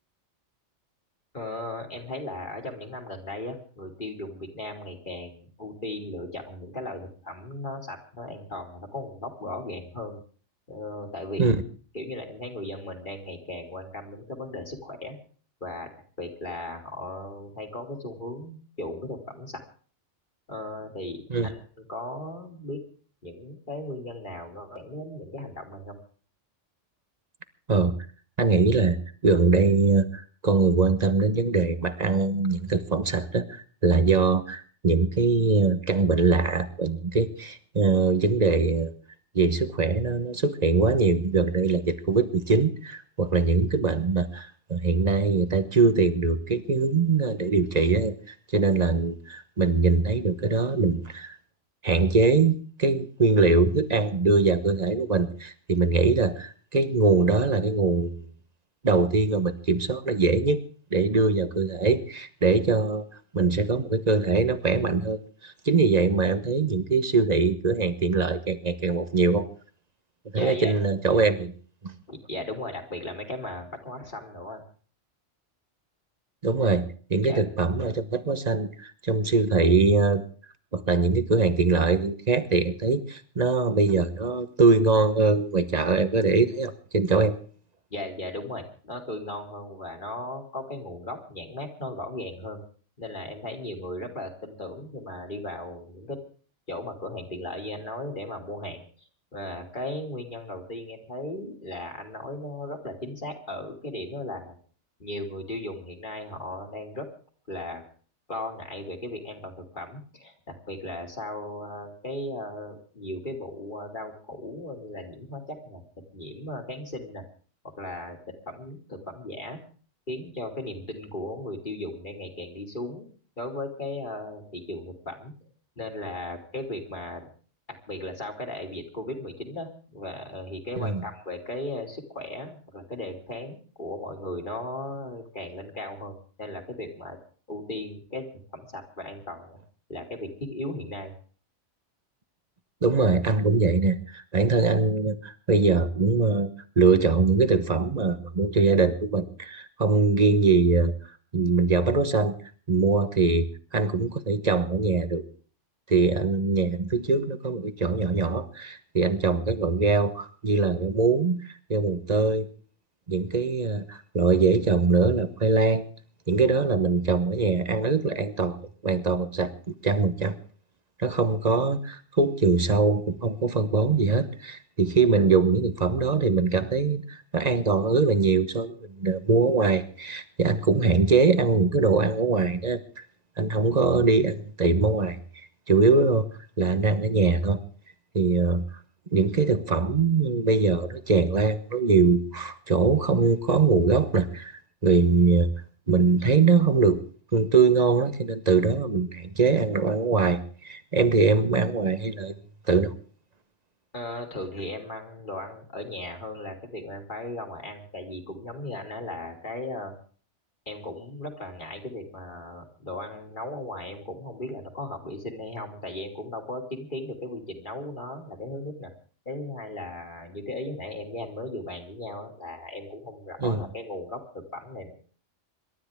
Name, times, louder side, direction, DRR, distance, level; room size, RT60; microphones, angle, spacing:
voice 1, 1.3-10.2 10.7-11.6 11.9-15.2 15.6-19.6 20.5-21.2 21.4-22.8 23.2-26.0 70.3-70.7 72.1-74.6 77.2-77.4 87.9-92.6 93.0-96.2 96.7-98.8 99.3-104.6 105.0-107.1 107.5-107.8 108.3-115.8 116.1-117.2 117.7-119.6 120.1-123.1 123.4-125.3 125.8-127.3 127.9-137.2 137.5-139.6 139.9-141.1 203.9-209.9 210.7-218.9 219.3-224.9, left 1 dB, 45° left, 3 dB, 2.8 m, -37 dB
voice 2, 28.4-29.0 29.2-38.9 39.3-48.1 48.5-51.3 51.8-58.2 58.8-60.6 60.9-63.0 63.3-69.5 70.3-71.5 71.8-71.9 76.4-80.2 80.7-87.4 130.8-131.0 142.8-146.5 146.8-150.9 151.3-152.3 152.7-155.2 155.9-162.5 163.1-165.8 166.3-170.4 171.0-183.0 183.4-185.2 185.7-186.3 186.6-187.6 188.1-188.6 189.1-194.5 194.8-195.5 195.9-197.0 197.3-202.3 202.7-202.9 223.4-223.6, right 4 dB, 35° right, 11 dB, 1.2 m, -22 dB
26.5 x 12.5 x 3.6 m, 0.41 s
omnidirectional pair, 1.2 m